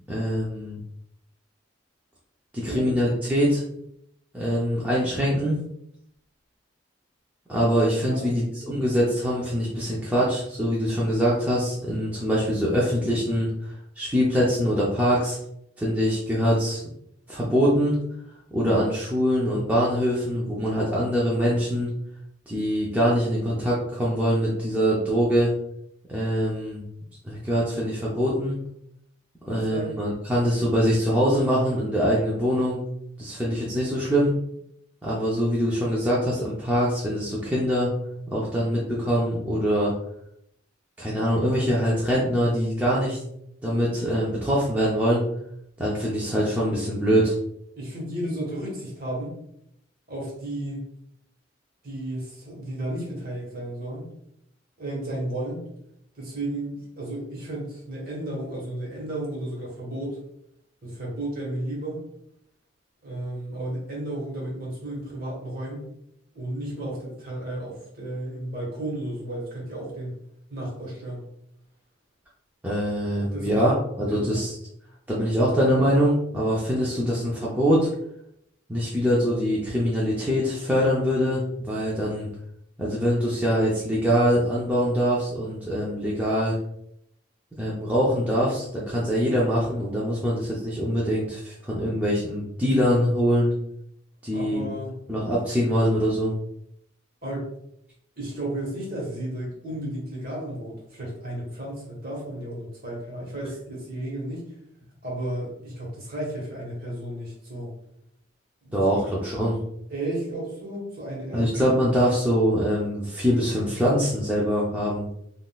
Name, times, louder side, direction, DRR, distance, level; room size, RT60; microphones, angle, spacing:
voice 1, 0.1-0.8 2.5-3.6 4.3-5.6 7.5-15.4 15.8-16.8 17.3-17.9 18.5-21.9 22.5-25.5 26.1-26.8 27.2-28.6 29.5-32.8 33.2-34.3 35.0-37.9 38.3-39.9 41.0-43.2 43.6-45.2 45.8-47.3 72.6-74.6 75.1-77.9 78.7-82.3 82.8-86.5 87.6-93.5 94.2-94.6 95.1-96.3 108.7-109.6 111.3-115.1, equal, 10° right, -6 dB, 0.5 m, -23 dB
voice 2, 2.6-2.9 8.0-8.4 29.4-29.9 47.8-49.3 50.1-50.9 51.8-54.1 54.8-55.6 56.1-56.7 57.0-60.2 60.8-62.0 63.0-65.8 66.3-70.2 70.5-71.2 73.1-73.7 74.1-74.4 94.3-95.0 97.2-97.5 98.2-104.4 105.0-107.7 108.6-108.8 109.9-111.5, right 1 dB, 45° right, -3 dB, 1.2 m, -33 dB
3.6 x 2.5 x 2.3 m, 0.74 s
head